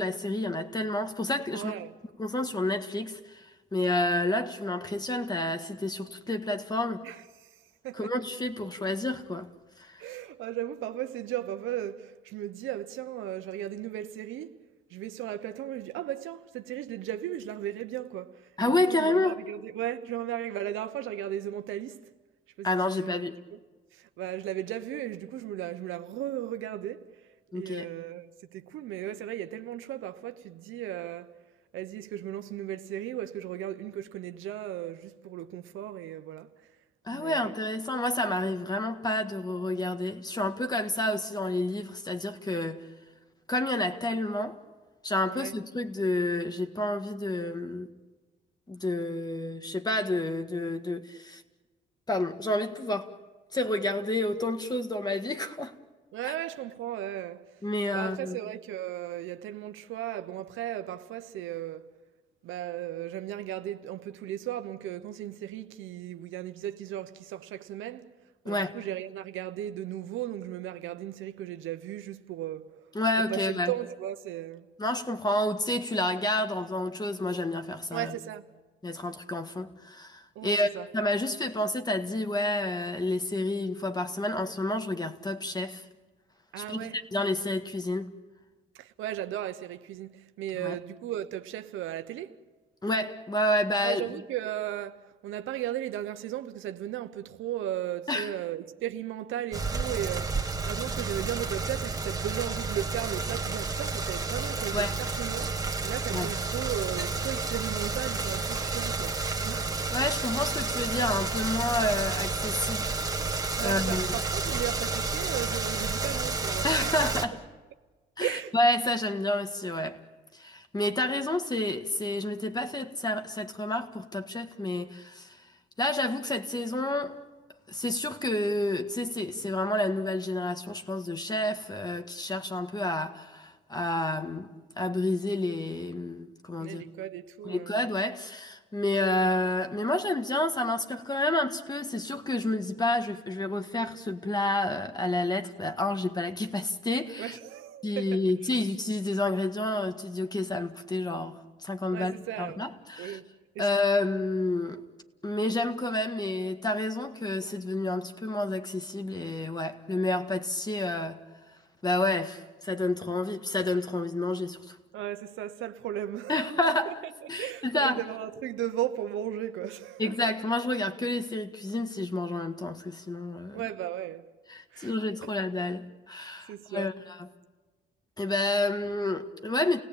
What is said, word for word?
La série, il y en a tellement. C'est pour ça que je me Ouais. concentre sur Netflix. Mais euh, là, tu m'impressionnes. T'as cité sur toutes les plateformes. Comment tu fais pour choisir, quoi? Ah, j'avoue, parfois c'est dur. Parfois, euh, je me dis, ah tiens, euh, je vais regarder une nouvelle série. Je vais sur la plateforme et je dis, ah bah tiens, cette série, je l'ai déjà vue, mais je la reverrai bien, quoi. Ah ouais, Du coup, je me remets à carrément? regarder. Ouais, je me remets à regarder. Bah, la dernière fois, j'ai regardé The Mentalist. Je sais pas Ah si non, j'ai tu, pas vu. tu vois. Bah, je l'avais déjà vue et du coup, je me la, je me la re-regardais. Ok. Et euh, c'était cool, mais ouais, c'est vrai, il y a tellement de choix. Parfois, tu te dis, euh, vas-y, est-ce que je me lance une nouvelle série ou est-ce que je regarde une que je connais déjà euh, juste pour le confort et euh, voilà. Ah ouais, Mais euh, intéressant. Moi, ça m'arrive vraiment pas de re-regarder. Je suis un peu comme ça aussi dans les livres, c'est-à-dire que comme il y en a tellement, j'ai un peu ce ouais, truc de, j'ai pas envie de, de, je sais pas, de, de, de, pardon, j'ai envie de pouvoir, tu sais, regarder autant de choses dans ma vie, quoi. ouais, ouais, je comprends. Ouais. Mais Bah, après, c'est euh, vrai qu'il y a tellement de choix. Bon, après, euh, parfois, c'est. Euh, bah, euh, j'aime bien regarder un peu tous les soirs. Donc, euh, quand c'est une série qui, où il y a un épisode qui sort, qui sort chaque semaine, bah, du ouais, coup, j'ai rien à regarder de nouveau. Donc, je me mets à regarder une série que j'ai déjà vue juste pour, euh, ouais, pour ok, passer le ouais. temps, tu vois. C'est... Non, je comprends. Ou tu sais, tu la regardes en faisant autre chose. Moi, j'aime bien faire Ouais, ça, c'est ça. mettre un truc en fond. Ouais, Et euh, c'est ça. ça m'a juste fait penser, t'as dit, ouais, euh, les séries une fois par semaine. En ce moment, je regarde Top Chef. Je sais Ah pas si ouais. t'aimes bien les séries de cuisine. Ouais, j'adore les séries cuisine. Mais euh, Ouais. du coup, euh, Top Chef euh, à la télé? Ouais, ouais, ouais, bah, Ouais, j'avoue que euh, on n'a pas regardé les dernières saisons parce que ça devenait un peu trop, euh, tu sais, euh, expérimental et tout. Et euh, par exemple, ce que j'aimais bien de Top Chef, c'est que ça te donnait envie de le faire, mais ça, tu vois, ça, ça savais vraiment qu'on allait le faire ouais, chez moi. Et là, ça ouais. devient trop, euh, trop expérimental, c'est un peu chiant, quoi. Ouais, je comprends ce que tu veux dire, un peu moins euh, accessible. Ouais, c'est ça. Euh, Par contre, les meilleurs pâtissiers, euh, je, je dis pas non, quoi. ouais, ça j'aime bien aussi, ouais. Mais t'as raison, c'est, c'est, je m'étais pas fait ça- cette remarque pour Top Chef, mais là j'avoue que cette saison, c'est sûr que tu sais, c'est, c'est vraiment la nouvelle génération, je pense, de chefs euh, qui cherchent un peu à, à, à briser les, comment Ouais, dire, les codes et tout. les euh. codes, ouais. Mais, euh, mais moi j'aime bien, ça m'inspire quand même un petit peu. C'est sûr que je me dis pas, je, je vais refaire ce plat euh, à la lettre. Bah, un, j'ai pas la capacité. Ouais, Puis, tu sais, ils utilisent des ingrédients, euh, tu te dis, ok, ça va me coûter genre cinquante ouais, balles c'est pour faire un ça. plat. Ouais. Et je- Euh, mais j'aime quand même, et t'as raison que c'est devenu un petit peu moins accessible. Et ouais, le meilleur pâtissier, euh, bah ouais, ça donne trop envie. Puis ça donne trop envie de manger surtout. Ouais, c'est ça, ça le problème. C'est J'ai envie ça, d'avoir un truc devant pour manger, quoi. exact. Moi, je regarde que les séries de cuisine si je mange en même temps, parce que sinon, euh, Ouais, bah ouais, sinon j'ai trop la dalle. c'est Oh là sûr. là. Et ben, euh, ouais, mais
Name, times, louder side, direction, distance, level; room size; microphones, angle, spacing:
voice 1, 0.0-1.8 2.2-3.5 3.7-7.1 7.9-9.5 9.8-10.2 18.6-19.4 22.6-23.4 27.5-27.9 37.1-42.9 43.5-44.6 45.0-47.9 48.7-51.4 52.1-53.1 53.5-55.7 56.2-56.4 57.6-58.4 68.5-68.8 72.9-73.7 74.8-78.2 78.8-85.8 86.6-88.1 90.5-90.8 92.8-94.1 98.1-98.3 104.7-104.9 106.1-106.3 109.9-112.9 113.6-114.1 116.6-117.4 118.2-120.0 120.3-125.4 125.8-127.2 127.7-136.9 137.4-147.4 147.8-153.2 153.6-154.8 155.2-161.2 161.8-164.8 166.3-168.0 170.0-173.7 174.5-177.3 178.2-179.8, left 1 dB, 20° left, 1.8 m, -29 dB
voice 2, 1.5-1.9 7.0-7.2 7.8-8.1 10.0-14.6 14.9-22.1 22.6-23.2 23.5-23.6 23.9-27.2 27.5-31.3 31.7-36.5 37.1-37.5 45.3-45.6 56.1-57.4 57.9-61.9 62.4-68.1 68.4-72.8 73.3-74.7 77.9-78.5 80.3-80.9 86.5-87.0 88.8-92.3 93.8-109.8 113.6-116.9 118.2-118.5 136.6-137.7 147.2-148.2 151.9-152.6 153.0-153.3 153.5-153.6 164.9-166.9 167.4-170.1 173.5-174.3 174.7-174.9 176.5-176.9, right 12 dB, 85° right, 1.0 m, -36 dB
sound 1, 99.5-117.2, right 3 dB, 20° right, 1.8 m, -31 dB
30.0 x 17.5 x 8.8 m
cardioid pair, 90°, 20 cm